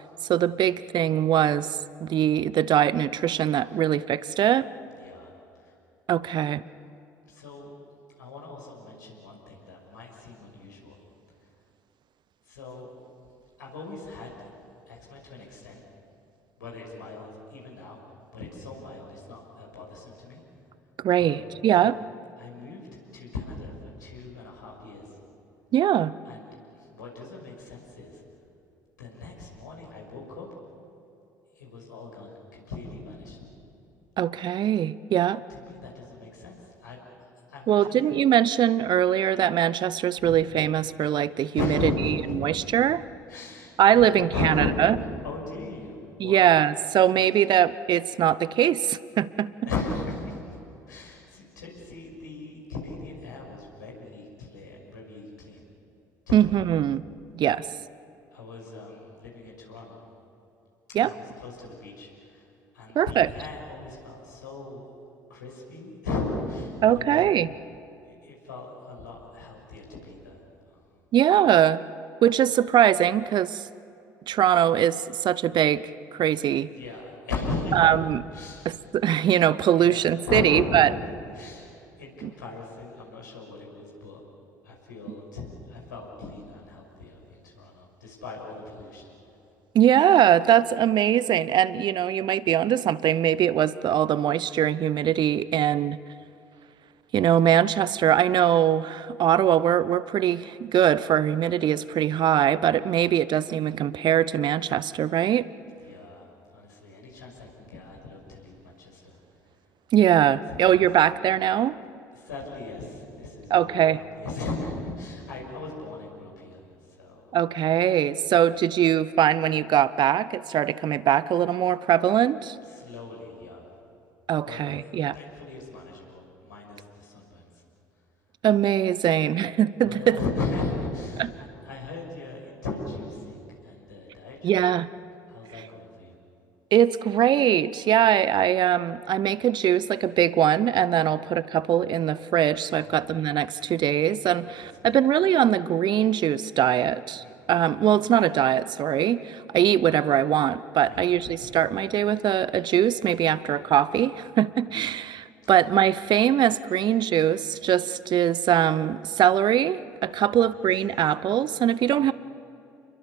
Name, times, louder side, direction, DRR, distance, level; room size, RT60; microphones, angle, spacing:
voice 1, 0.3-1.7 2.0-4.7 6.1-6.6 21.0-22.0 25.7-26.1 34.2-35.4 37.7-41.5 42.4-43.0 43.8-44.9 46.2-49.5 56.3-57.0 57.3-57.6 60.9-61.1 62.9-63.3 66.8-67.5 71.1-71.8 72.2-73.6 74.3-75.9 76.1-76.7 77.7-78.2 78.6-80.9 82.2-82.3 89.7-96.0 97.1-105.5 109.9-111.8 113.5-114.0 117.3-122.6 124.3-125.1 128.4-130.2 134.4-134.9 136.7-162.1, right 10 dB, 50° right, 19 dB, 0.8 m, -22 dB
voice 2, 5.0-5.3 7.3-7.7 8.2-11.0 12.5-12.9 13.6-14.3 14.9-15.8 16.6-18.0 18.3-20.4 21.2-21.4 21.7-21.9 22.4-22.9 23.1-23.7 24.0-25.1 26.3-26.5 26.8-28.2 29.0-30.5 31.6-33.4 35.5-37.0 37.5-38.0 40.2-40.4 41.5-42.2 43.3-44.7 45.2-46.4 47.3-47.4 49.6-50.6 50.9-55.6 56.3-56.5 58.3-60.0 61.0-62.4 62.7-64.8 65.3-67.3 68.2-70.4 76.7-77.8 78.3-78.7 79.8-80.8 81.3-84.2 84.6-89.1 102.8-102.9 105.8-106.3 106.5-109.2 110.5-110.8 112.1-116.6 117.0-117.3 122.7-123.6 124.5-127.5 129.8-134.7 135.3-136.1 141.0-141.2 142.8-143.0 144.4-144.9 146.8-147.0 147.2-147.5 150.9-151.1 151.4-151.5 153.3-153.4 155.4-155.5 160.2-160.4 162.0-162.1, left 3 dB, 85° left, -2 dB, 5.9 m, -37 dB
29.5 x 22.0 x 7.1 m, 2.8 s
figure-of-eight pair, 55°, 10 cm